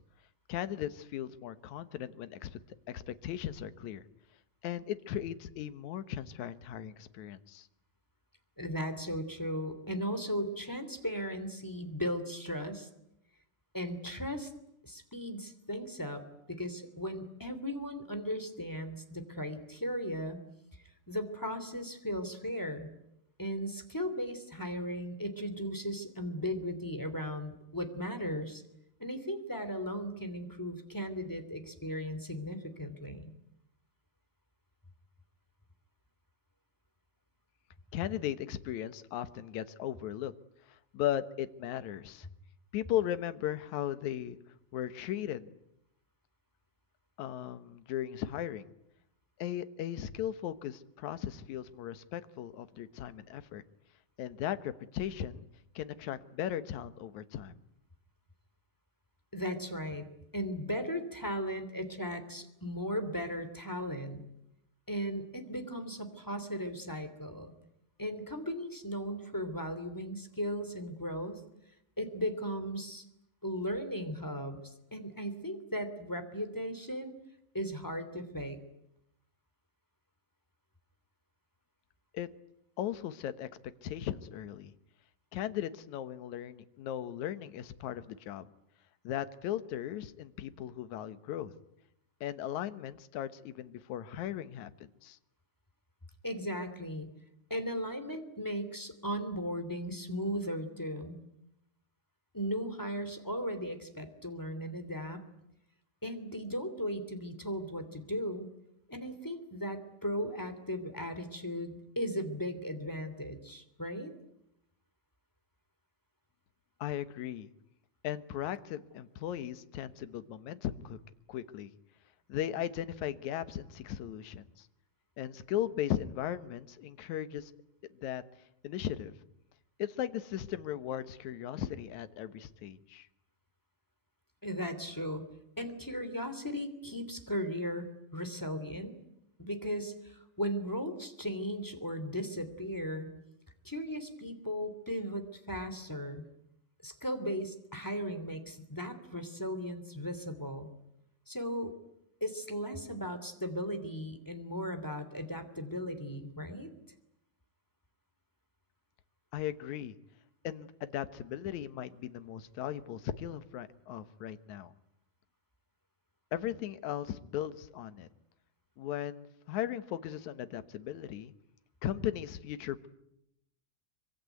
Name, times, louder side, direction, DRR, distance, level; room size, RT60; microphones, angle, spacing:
voice 1, 0.5-2.6 2.9-4.0 4.6-7.7 37.9-40.3 40.9-42.3 42.7-44.4 44.7-45.5 47.2-48.7 49.4-53.6 54.2-55.5 55.8-57.6 82.1-82.3 82.8-83.5 83.8-84.7 85.3-88.5 89.0-91.5 92.2-95.2 116.8-117.5 118.0-121.0 121.3-121.7 122.3-124.7 125.2-127.5 128.0-128.2 128.6-129.1 129.8-133.1 159.3-160.0 160.4-164.7 166.3-168.1 168.8-171.3 171.8-172.9, left 11 dB, 65° left, 12 dB, 2.3 m, -37 dB
voice 2, 8.6-12.9 13.7-14.5 14.8-16.2 16.5-20.4 21.1-22.9 23.4-28.6 29.0-33.3 59.3-60.0 60.3-64.2 64.9-67.5 68.0-71.4 72.0-73.0 73.4-77.1 77.5-78.6 96.2-97.1 97.5-101.2 102.3-105.2 106.0-108.5 108.9-114.1 134.4-135.2 135.6-137.9 138.1-139.0 139.4-143.1 143.6-146.3 146.8-150.7 151.3-151.7 152.2-156.7, equal, 5° left, 8 dB, 2.5 m, -37 dB
25.0 x 25.0 x 9.4 m, 0.81 s
omnidirectional pair, 4.1 m